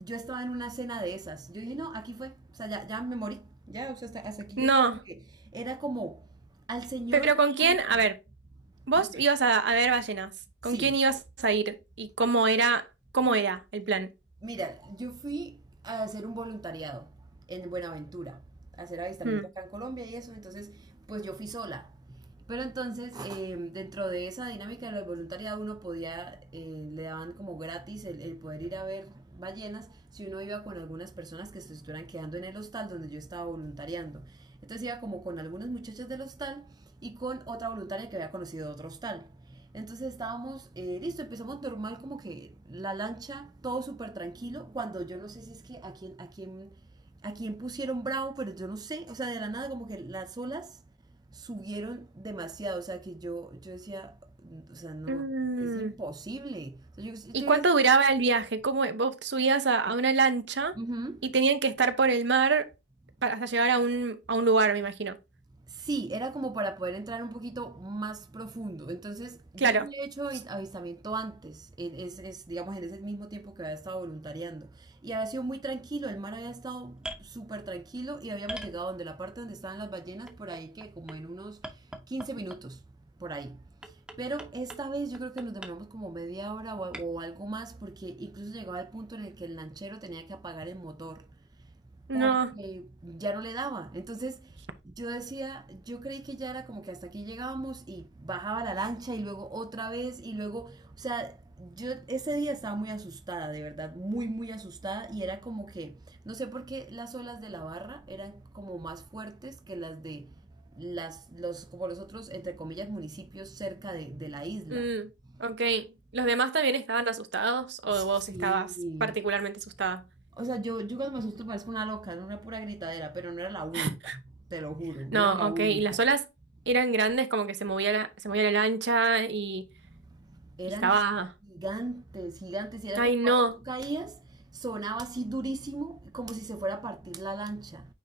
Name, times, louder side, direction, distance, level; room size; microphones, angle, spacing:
voice 1, 0.0-5.2 5.5-6.2 6.7-8.0 9.1-9.2 10.7-11.0 14.4-15.6 15.8-17.1 17.5-18.4 18.8-20.8 21.1-21.9 22.5-29.9 30.1-34.2 34.6-36.7 37.0-39.3 39.7-46.7 47.2-50.8 51.3-54.1 54.4-55.3 55.6-57.7 60.8-61.3 65.7-77.0 77.2-81.6 82.1-82.8 83.2-83.6 84.2-91.2 92.1-94.5 94.9-110.3 110.8-114.9 117.9-119.2 120.4-124.2 124.5-126.0 130.6-131.0 131.5-133.4 133.7-134.2 134.5-137.9, right 2 dB, 20° right, 0.4 m, -37 dB
voice 2, 4.6-5.0 7.1-8.1 8.9-10.3 10.6-12.9 13.1-14.1 19.2-19.5 55.1-55.9 57.3-60.7 61.3-62.7 63.2-65.2 69.6-69.9 92.1-92.5 114.7-115.1 115.4-115.9 116.1-118.7 119.0-120.0 123.7-123.9 125.1-126.2 126.7-129.6 130.8-131.3 133.0-133.5, right 4 dB, 65° right, 0.8 m, -25 dB
sound 1, 77.0-77.3 78.5-79.3 80.3-81.2 81.6-82.8 83.8-84.8 85.1-85.7 86.9-87.0, right 1 dB, 5° right, 1.1 m, -41 dB
9.0 x 3.8 x 2.8 m
head